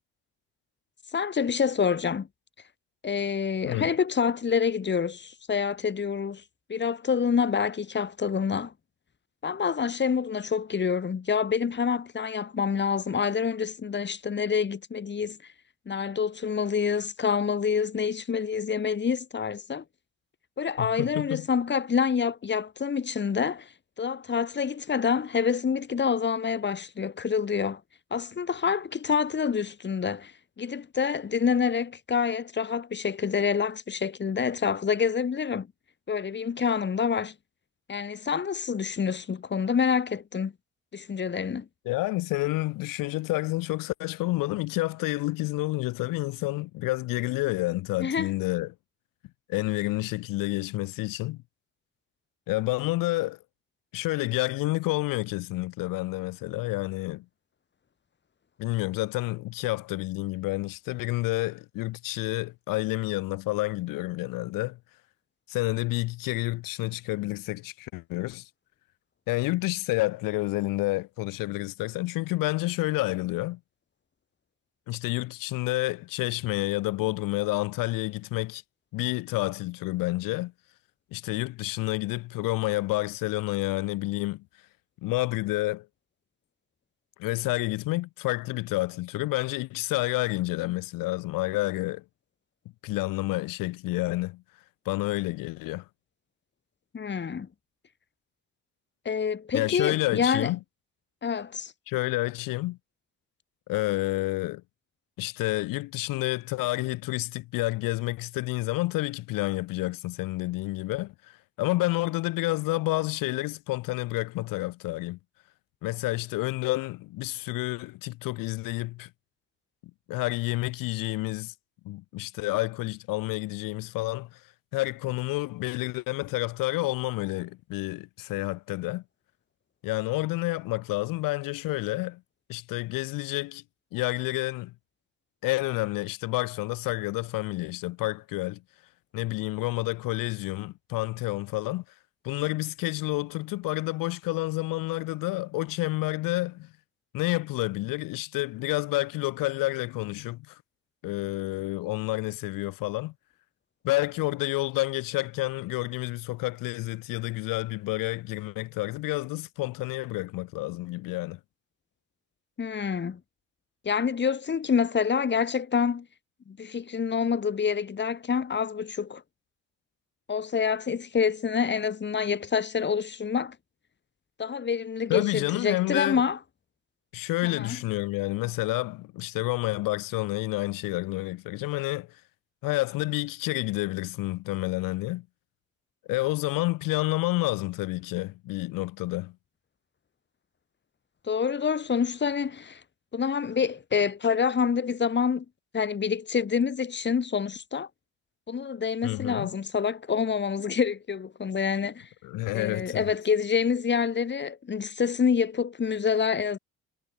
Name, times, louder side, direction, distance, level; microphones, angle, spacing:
voice 1, 1.1-2.3 3.0-6.4 6.7-8.7 9.4-15.4 15.9-19.8 20.6-23.7 24.0-27.8 28.1-35.7 36.1-37.3 37.9-40.5 40.9-41.7 48.0-48.3 96.9-97.5 99.0-100.5 101.2-101.7 162.6-163.2 163.8-166.1 166.5-169.2 170.3-173.5 174.4-176.4 177.4-177.8 191.3-192.8 193.1-195.4 195.7-197.9 198.5-202.1 202.5-206.6, left 6 dB, 30° left, 1.4 m, -27 dB
voice 2, 20.8-21.5 41.8-48.7 49.5-51.4 52.5-53.4 53.9-57.2 58.6-64.8 65.5-68.5 69.3-73.6 74.9-78.6 78.9-80.5 81.1-84.4 85.0-85.9 87.2-92.0 92.8-94.4 94.9-95.8 99.5-100.6 101.9-102.8 103.7-104.6 105.2-115.2 115.8-119.1 120.1-121.5 121.8-124.4 124.7-129.0 129.8-132.2 132.5-133.6 133.9-134.7 135.4-138.6 139.1-141.8 142.2-146.7 147.1-150.6 151.0-153.1 153.8-161.4 175.1-176.2 177.1-182.1 182.6-185.3 186.1-189.4 199.0-199.5 202.2-203.1, left 19 dB, 75° left, 0.8 m, -29 dB
supercardioid pair, 80°, 34 cm